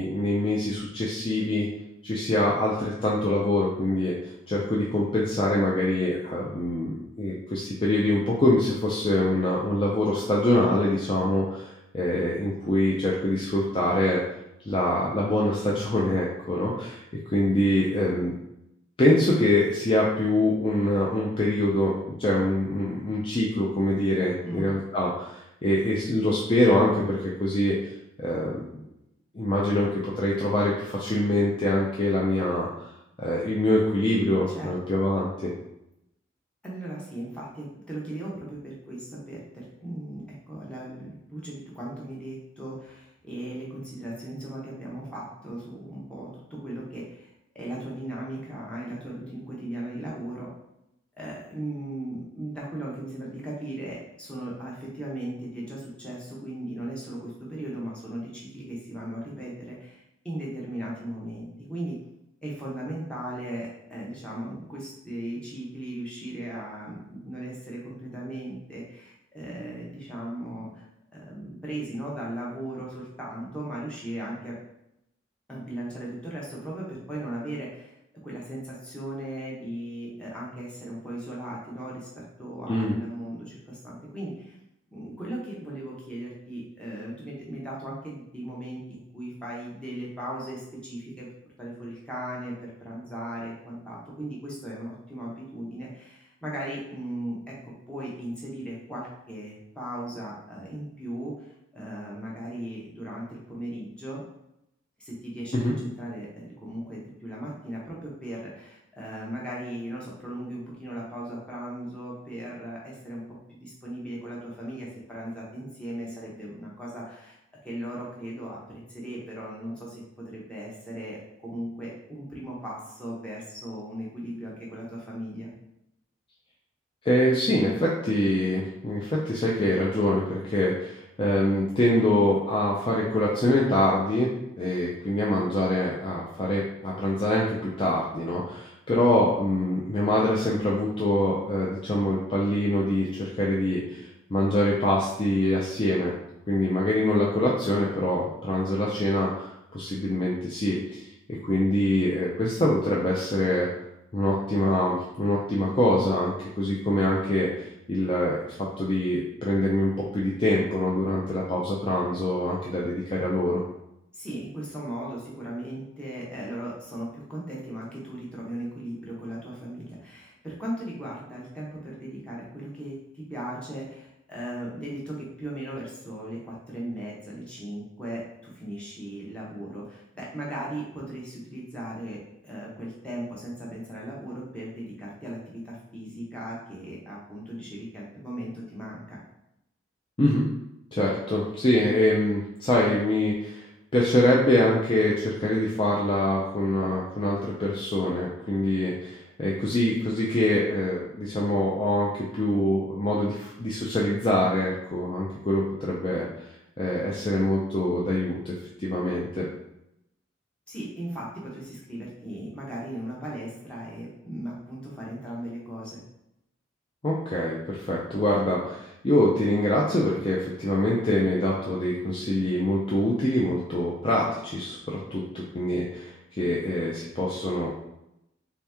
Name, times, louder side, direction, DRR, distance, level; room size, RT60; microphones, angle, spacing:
voice 1, 0.0-1.7 2.0-14.2 14.6-18.4 19.0-27.9 28.2-28.8 29.3-32.9 33.2-35.5 82.7-82.9 105.5-105.7 127.0-134.3 134.6-146.1 146.5-151.1 151.4-153.7 154.1-163.6 190.2-190.5 190.9-193.6 193.9-206.3 206.8-209.5 217.0-227.7, left 1 dB, 25° left, -4 dB, 0.4 m, -25 dB
voice 2, 24.4-24.8 34.5-34.7 36.6-50.5 51.2-62.0 62.4-70.9 71.1-74.6 75.5-78.0 78.2-84.6 84.9-91.3 91.6-104.2 105.0-117.4 117.6-120.0 120.3-125.5 164.1-189.2 210.7-216.0, right 1 dB, 5° left, -6 dB, 0.8 m, -37 dB
3.5 x 2.9 x 3.4 m, 0.83 s
head